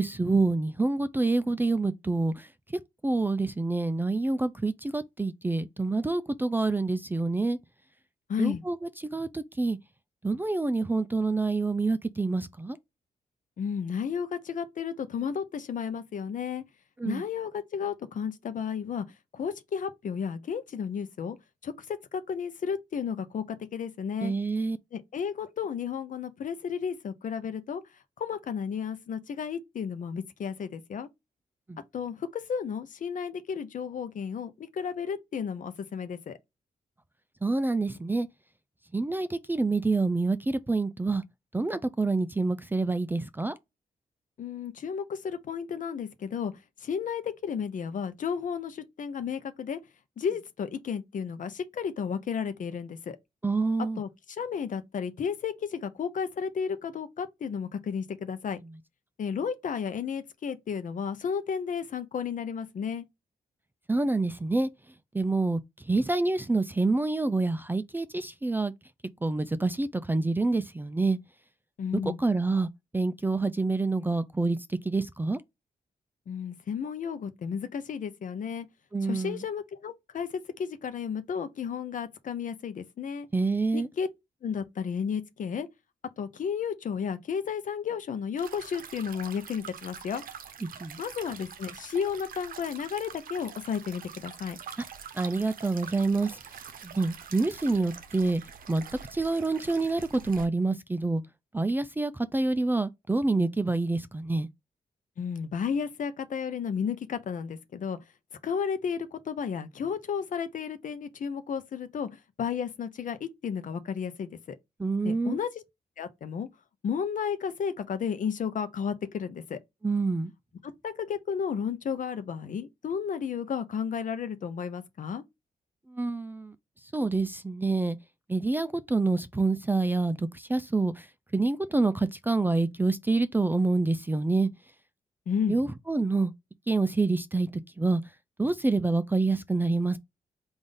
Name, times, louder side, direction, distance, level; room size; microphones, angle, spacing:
voice 1, 0.0-2.5 3.0-7.6 8.4-8.8 9.1-9.8 10.2-12.8 17.0-17.2 24.2-24.8 31.7-31.8 37.4-38.3 38.9-41.2 41.5-43.5 53.4-54.0 63.9-64.7 65.1-65.6 65.9-68.7 69.2-71.2 72.0-74.6 74.8-75.4 78.9-79.4 83.3-83.9 90.6-91.0 95.1-96.4 96.8-98.4 98.7-98.8 99.1-101.2 101.5-104.5 114.8-115.4 119.8-120.3 125.9-126.5 126.9-128.0 128.3-131.1 131.3-134.5 135.5-136.3 136.7-137.5 137.8-138.0 138.4-140.0, right 3 dB, 15° right, 0.3 m, -27 dB
voice 2, 8.3-8.6 13.6-16.6 17.0-19.1 19.3-21.4 21.6-24.3 24.9-27.8 28.2-31.1 31.9-36.3 44.4-46.5 46.8-49.8 50.2-53.2 54.0-58.6 59.2-63.1 71.8-72.2 76.3-78.7 79.0-83.3 83.7-84.1 84.4-85.7 86.2-90.2 91.0-94.6 105.2-108.0 108.4-112.1 112.4-114.6 115.0-115.6 116.0-116.5 116.8-119.6 120.6-125.2 135.3-135.6, left 7 dB, 60° left, 0.7 m, -33 dB
sound 1, 88.4-100.5, right 7 dB, 75° right, 0.7 m, -45 dB
3.8 x 2.6 x 3.4 m
cardioid pair, 80°, 15 cm